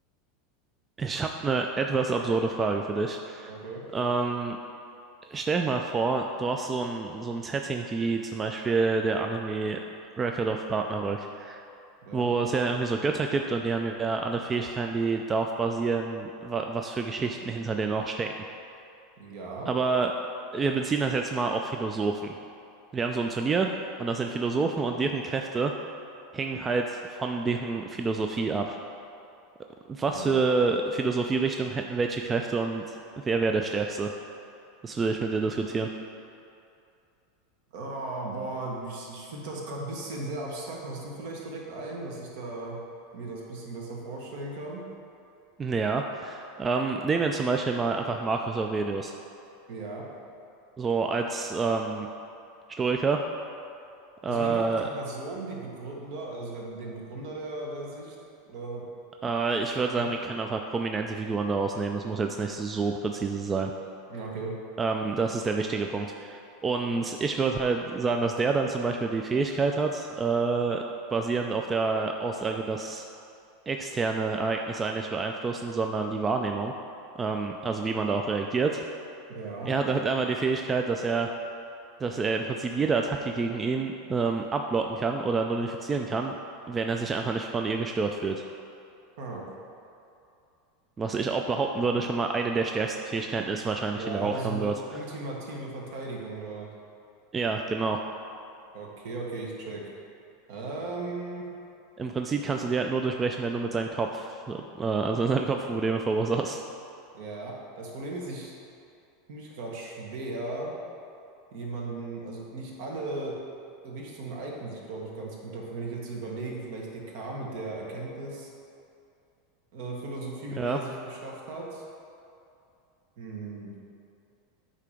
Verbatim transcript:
Ich habe eine etwas absurde Frage für dich. Ähm, Stell dir mal vor, du hast so ein, so ein Setting wie zum Beispiel der Anime Record of Ragnarök, Ja. wo es ja irgendwie so Götter gibt und die haben ja alle Fähigkeiten, die darauf basieren, wa was für Geschichten hinter denen noch stecken. Ja. Aber wir beziehen das jetzt mal auf Philosophen. Wir haben so ein Turnier und das sind Philosophen und deren Kräfte hängen halt von deren Philosophie ab. Was für Philosophierichtungen hätten welche Kräfte und wer wäre der Stärkste? Das würde ich mit dir diskutieren. Oh, boah, ich, ich finde das gerade ein bisschen sehr abstrakt. Hast du vielleicht direkt einen, dass ich da mir das ein bisschen besser vorstellen kann? Ja. Ähm, nehmen wir zum Beispiel mal einfach Marcus Aurelius. Ja. So als ähm, Stoiker. Die, die Äh, Person, die Begründer, also der, den Begründer der, der Sicht, oder? äh, Ich würde sagen, wir können einfach prominente Figuren daraus nehmen. Das muss jetzt nicht so präzise sein. Okay. Ähm, das ist der wichtige Punkt. Und ich würde halt sagen, dass der dann zum Beispiel die Fähigkeit hat, äh, basierend auf der Aussage, dass externe Ereignisse einen nicht beeinflussen, sondern die Wahrnehmung, ähm, also wie man darauf reagiert. Er Ja. hat halt einmal die Fähigkeit, dass er, dass er im Prinzip jede Attacke gegen ihn ähm, abblocken kann oder nullifizieren kann, wenn er sich einfach nicht von ihr gestört fühlt. Ah. Was ich auch behaupten würde, schon mal eine der stärksten Fähigkeiten ist wahrscheinlich, die Ja, darauf also kommen wird. ultimative Verteidigung, oder? Ja, genau. Okay, okay, ich check. Ähm, Im Prinzip kannst du die halt nur durchbrechen, wenn du mit seinem Kopf, äh, also in seinem Kopf Probleme verursachst. ja, das Problem ist, ich tue mich gerade schwer, jemanden, also nicht alle Richtungen eignen sich, glaube ich, ganz gut dafür. Wenn ich jetzt so überlege, vielleicht Descartes mit der Erkenntnis, äh, Philosophie, mit der er Ja. sich beschäftigt hat. Hm.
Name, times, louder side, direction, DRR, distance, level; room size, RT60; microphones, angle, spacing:
voice 1, 1.0-3.5 3.9-4.6 5.2-9.8 10.2-11.6 12.1-18.3 19.7-20.1 20.5-22.4 22.9-23.7 24.0-25.7 26.3-28.8 29.9-33.0 33.2-34.1 34.8-35.9 45.6-49.1 50.8-52.1 52.8-53.2 54.2-54.9 59.2-63.7 64.8-70.8 71.1-73.0 73.7-76.7 77.2-78.8 79.7-81.3 82.0-86.4 86.7-88.4 91.0-94.7 97.3-98.0 102.0-106.6 120.6-120.8, right 4 dB, 20° right, 3 dB, 0.3 m, -28 dB
voice 2, 3.5-3.8 12.0-12.3 19.2-19.7 30.0-30.3 31.0-31.1 37.7-42.8 43.1-44.8 49.7-50.0 54.2-58.1 58.5-58.9 59.8-60.1 64.1-64.5 79.3-79.7 89.2-89.4 93.9-96.7 98.7-99.8 100.5-101.5 107.1-108.5 109.3-110.7 111.5-113.4 113.8-118.5 119.7-121.8 123.2-123.8, right 2 dB, 70° right, -2 dB, 1.3 m, -37 dB
8.2 x 2.9 x 5.0 m, 2.6 s
supercardioid pair, 125°, 0 cm